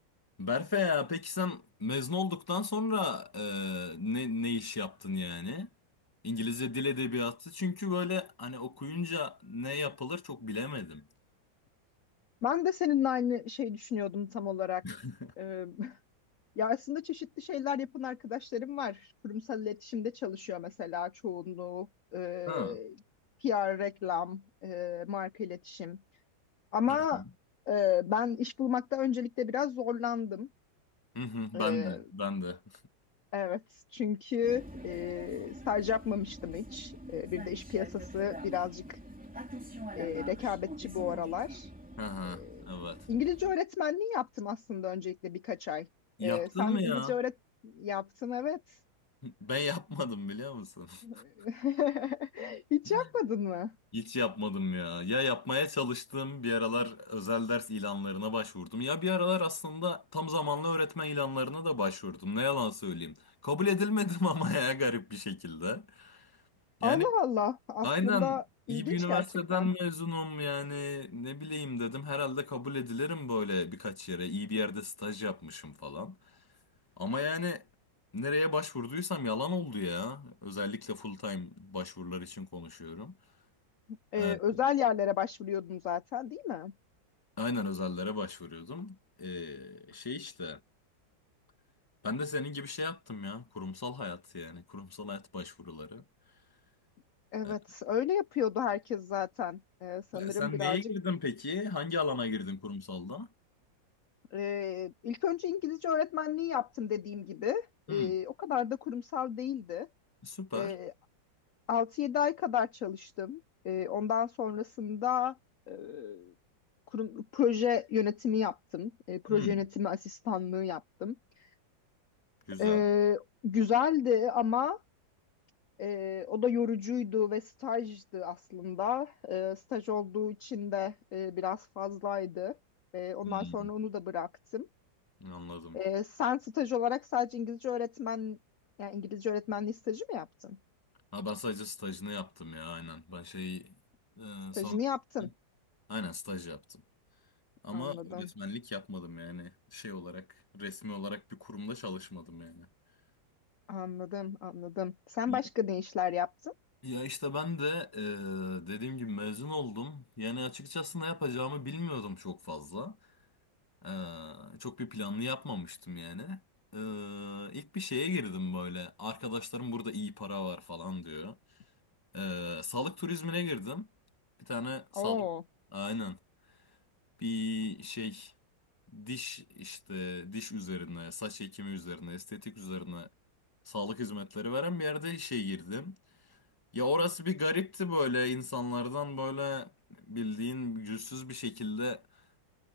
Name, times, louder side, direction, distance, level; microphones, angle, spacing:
voice 1, 0.4-5.7 6.2-11.0 14.8-15.3 22.5-22.8 26.9-27.2 31.1-32.6 42.0-43.1 46.2-47.1 49.2-51.2 52.9-53.1 53.9-63.2 63.4-66.3 66.8-67.1 67.8-68.3 68.7-76.2 77.0-77.6 78.1-83.1 84.2-84.4 87.4-90.6 92.0-96.0 97.4-97.5 100.1-103.3 107.9-108.1 110.2-110.8 119.3-119.5 122.5-122.8 133.2-133.7 135.2-135.8 141.1-143.7 144.2-144.8 145.2-145.3 145.9-146.8 147.6-150.2 150.5-152.7 155.3-155.4 156.8-163.0 163.8-166.4 166.7-171.4 172.1-173.9 174.4-175.3 175.7-176.2 177.2-178.3 178.9-183.1 183.7-185.9 186.7-189.7 190.1-192.0, left 4 dB, 15° left, 1.0 m, -34 dB
voice 2, 12.4-14.8 15.4-16.0 16.6-21.9 22.1-22.9 23.4-26.0 26.7-27.2 27.7-30.5 31.5-32.0 33.3-39.0 40.0-41.7 42.2-42.7 43.1-45.9 46.2-47.3 47.6-48.8 51.0-53.7 66.8-69.2 69.5-69.7 84.1-86.7 97.3-100.9 104.3-109.9 110.5-110.9 111.7-115.4 115.7-116.3 116.9-121.5 122.6-124.8 125.8-132.6 132.9-134.7 135.7-138.4 138.8-140.6 144.6-145.3 147.7-148.3 153.7-156.5 175.0-175.4, left 9 dB, 65° left, 0.8 m, -32 dB
Vehicle, 34.4-43.6, equal, 5° right, 2.5 m, -45 dB
omnidirectional pair, 2.1 m